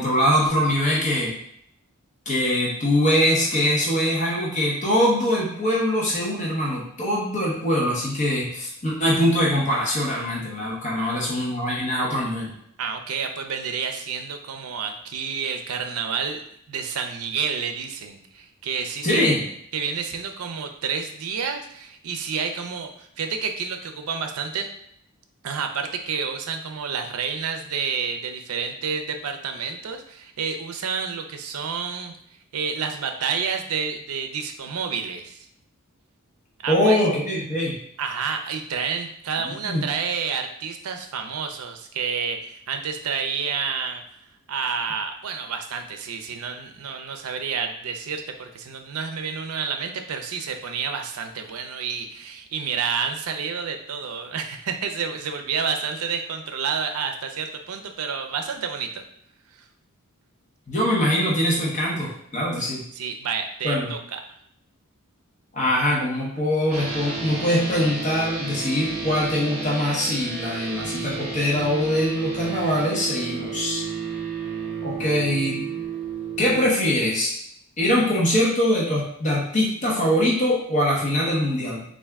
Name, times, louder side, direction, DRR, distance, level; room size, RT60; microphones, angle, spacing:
voice 1, 0.0-1.3 2.3-12.5 19.0-19.4 36.7-37.7 39.4-39.9 60.7-62.8 63.6-63.9 65.5-73.8 74.8-75.6 76.4-77.3 77.8-81.8, equal, 35° left, -4 dB, 0.8 m, -23 dB
voice 2, 11.0-11.3 12.8-16.4 16.7-19.3 19.7-24.7 25.4-32.1 32.5-35.5 36.6-37.0 38.0-44.0 44.5-59.0 62.6-62.7 62.9-64.2, right 6 dB, 80° right, 6 dB, 0.5 m, -29 dB
sound 1, 66.7-76.7, right 5 dB, 35° right, 0.9 m, -32 dB
3.4 x 2.5 x 3.4 m, 0.70 s
head